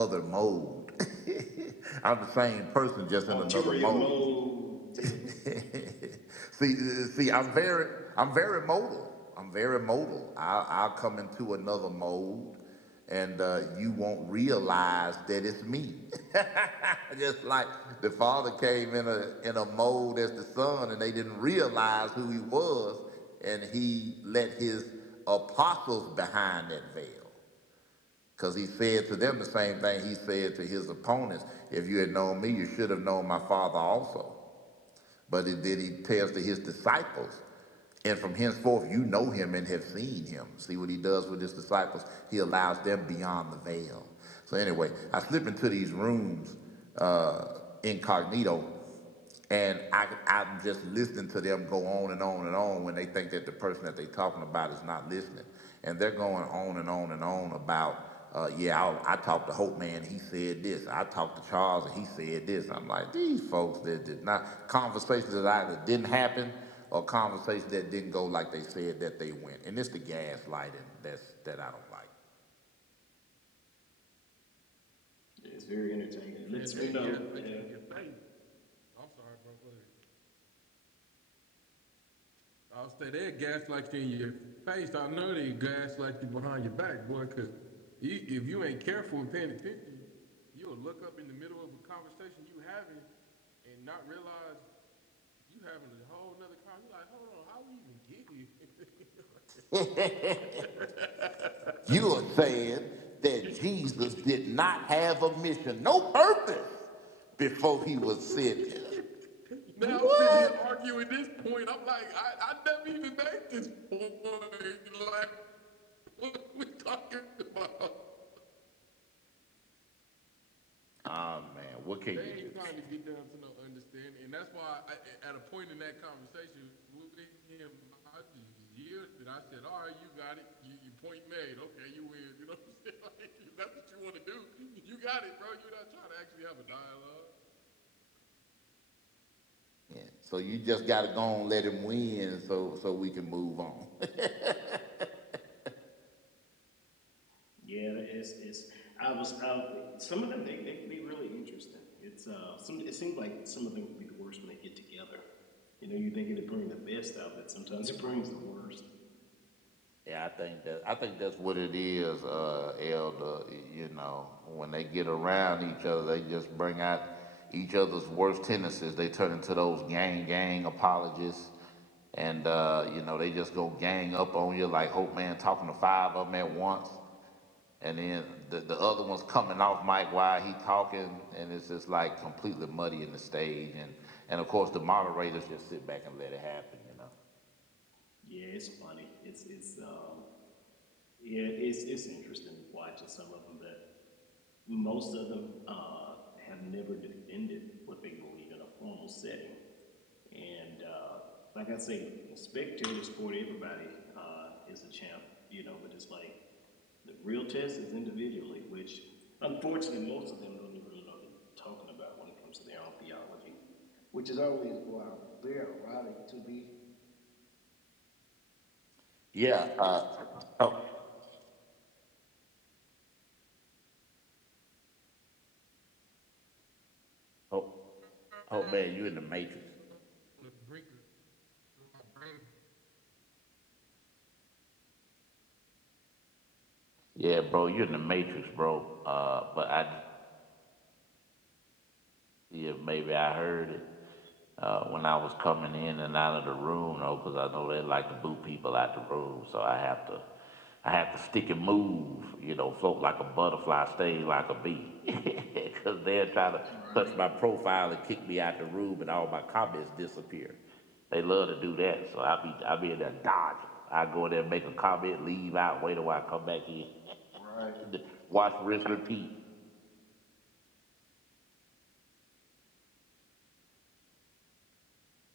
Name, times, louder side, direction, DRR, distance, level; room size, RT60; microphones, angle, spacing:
voice 1, 0.0-4.1 5.0-9.1 9.4-12.5 13.1-23.0 23.4-24.9 25.3-27.2 28.4-34.3 35.3-37.4 38.0-46.5 46.9-47.5 47.8-48.6 49.5-57.9 58.3-72.1 99.7-100.6 101.9-102.9 103.2-106.8 107.4-108.9 109.8-110.5 121.0-122.2 122.6-122.7 139.9-145.1 160.1-171.7 172.1-177.0 177.8-187.1 219.3-220.7 227.5-227.6 228.5-229.6 237.2-240.0 242.5-243.8 244.6-260.5 261.1-263.5 263.9-267.1 267.8-268.0 268.3-269.3, right 2 dB, 15° right, 10 dB, 0.6 m, -32 dB
voice 2, 3.3-5.7 75.4-77.6 147.6-155.2 155.8-158.8 188.2-190.2 191.2-193.8 194.7-197.6 197.9-199.6 200.3-201.2 201.5-205.2 205.5-206.3 207.0-209.0 209.4-213.7 214.1-216.6 256.7-257.2 267.3-267.8, left 1 dB, 65° left, 1 dB, 1.8 m, -39 dB
voice 3, 76.5-78.2 78.9-79.9 82.7-84.4 84.6-87.5 88.0-90.1 90.5-93.0 93.6-94.6 95.5-98.5 98.8-99.2 100.4-100.5 100.8-102.0 103.4-103.5 108.0-109.0 109.5-115.3 116.2-117.2 117.5-117.9 122.1-132.6 133.0-137.3 228.3-228.8 229.0-229.1 229.9-230.0 230.4-231.0 231.8-232.4, right 4 dB, 80° right, 12 dB, 0.8 m, -40 dB
24.5 x 17.0 x 3.1 m, 2.1 s
head